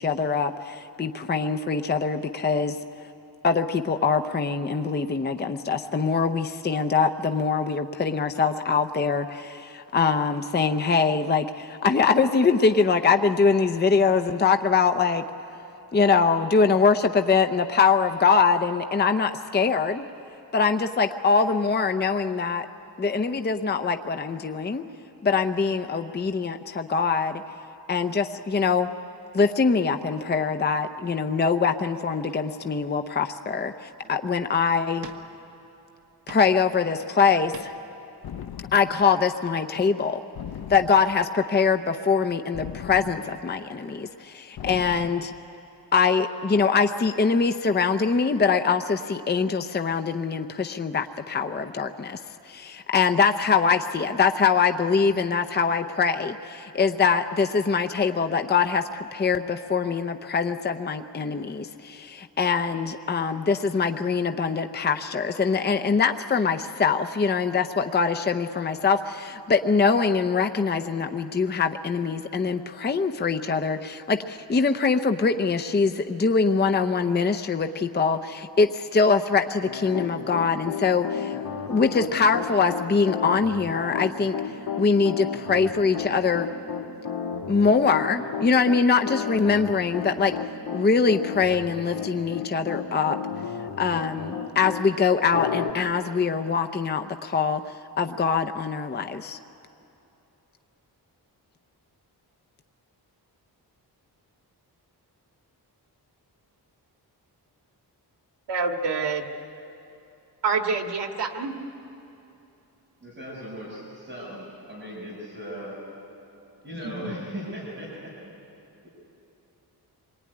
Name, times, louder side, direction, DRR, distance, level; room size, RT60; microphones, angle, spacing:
voice 1, 0.0-2.8 3.4-15.2 15.9-20.0 20.5-22.7 23.0-24.8 25.2-27.4 27.9-28.9 29.3-35.1 36.3-37.7 38.7-40.2 40.7-45.3 45.9-52.2 52.5-81.4 81.7-84.4 84.8-86.5 87.5-90.3 90.7-93.2 93.8-97.6 98.0-99.4, left 5 dB, 25° left, 7 dB, 0.6 m, -23 dB
sound 1, 31.6-31.8 32.3-33.0 33.5-33.6 33.9-34.4 35.0-35.6 36.0-36.6 37.0-38.0, right 5 dB, 45° right, 1.4 m, -46 dB
sound 2, 38.2-39.1 40.4-41.3 42.5-43.6 44.6-45.4, left 9 dB, 65° left, 0.7 m, -39 dB
Piano, 79.7-94.8 95.3-95.7, left 7 dB, 85° left, 2.1 m, -32 dB
voice 2, 108.5-109.3 110.4-111.6 116.8-117.2, right 4 dB, 90° right, 4 dB, 1.9 m, -27 dB
voice 3, 113.0-115.8 116.6-118.1, equal, 30° right, -5 dB, 5.8 m, -38 dB
26.0 x 23.0 x 9.6 m, 2.9 s
wide cardioid pair, 145°, 40 cm